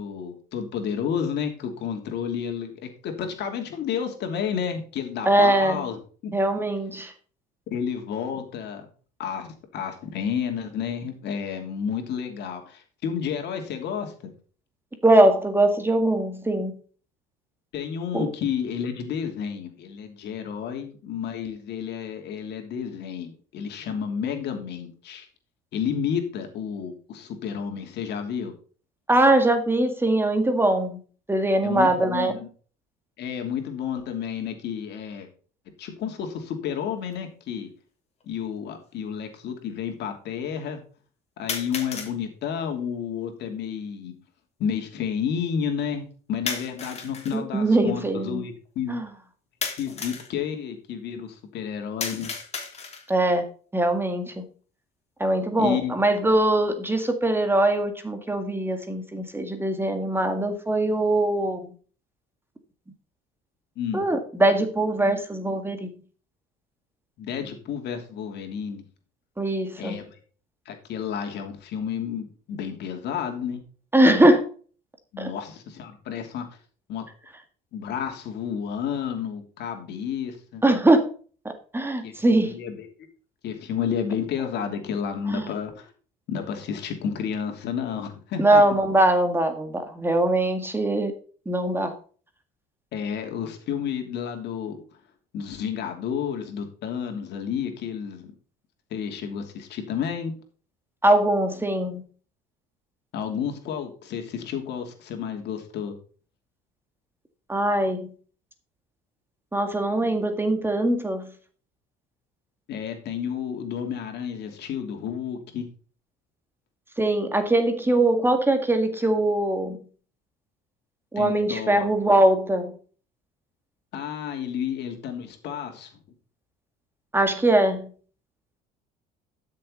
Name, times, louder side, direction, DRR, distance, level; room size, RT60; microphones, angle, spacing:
voice 1, 0.0-2.7 3.0-6.0 6.2-6.3 7.7-8.9 9.2-14.3 17.7-25.3 25.7-28.5 31.6-32.5 33.2-35.3 35.8-37.7 38.3-40.8 41.4-44.1 44.6-48.9 49.8-52.3 55.6-55.9 63.8-64.0 67.2-68.8 69.8-70.2 70.6-73.6 75.1-76.5 76.9-77.0 77.7-80.6 82.0-82.1 82.5-82.9 83.4-85.9 86.3-88.6 92.9-94.8 95.3-98.3 98.9-100.4 103.1-106.0 112.7-115.7 121.2-121.8 123.9-125.9, left 7 dB, 65° left, 4 dB, 3.0 m, -31 dB
voice 2, 5.3-5.8 6.3-7.1 15.0-16.7 18.1-18.3 29.1-31.0 31.3-32.3 47.3-48.4 48.9-49.1 53.1-53.5 53.7-54.4 55.2-61.7 63.9-65.9 69.4-70.0 73.9-74.5 75.2-75.3 80.6-81.1 81.7-82.6 85.3-85.6 88.4-91.1 91.5-91.9 101.0-102.0 107.5-108.1 109.5-111.3 117.0-119.8 121.1-122.7 127.1-127.9, right 1 dB, 10° right, 7 dB, 1.9 m, -22 dB
sound 1, 37.1-37.2 38.2-38.3 41.5-42.1 46.5-47.4 49.6-50.3 52.0-53.2, left 5 dB, 35° left, 3.3 m, -33 dB
12.0 x 6.7 x 3.9 m, 0.40 s
supercardioid pair, 100°, 19 cm